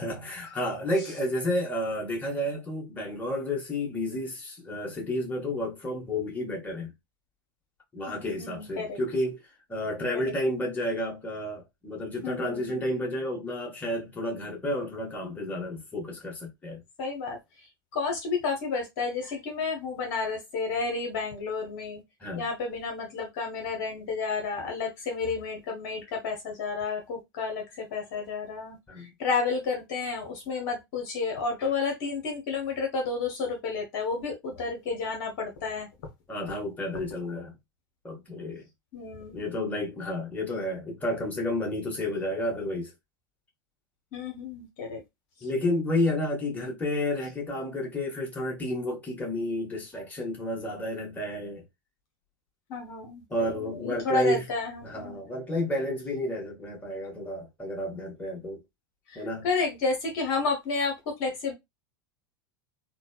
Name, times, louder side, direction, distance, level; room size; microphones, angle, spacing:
voice 1, 0.0-6.9 7.9-9.4 9.7-16.8 22.2-22.4 28.9-29.1 36.3-37.5 38.0-38.6 39.3-42.9 45.4-51.6 53.3-54.4 54.8-58.6 59.1-59.5, left 1 dB, 15° left, 1.5 m, -31 dB
voice 2, 8.1-9.0 10.1-10.4 12.2-12.8 17.0-17.7 17.9-22.0 22.3-35.9 38.9-39.5 44.1-45.0 52.7-55.2 57.9-58.0 59.1-61.5, left 4 dB, 50° left, 1.0 m, -31 dB
3.8 x 2.2 x 2.3 m
figure-of-eight pair, 85°, 12 cm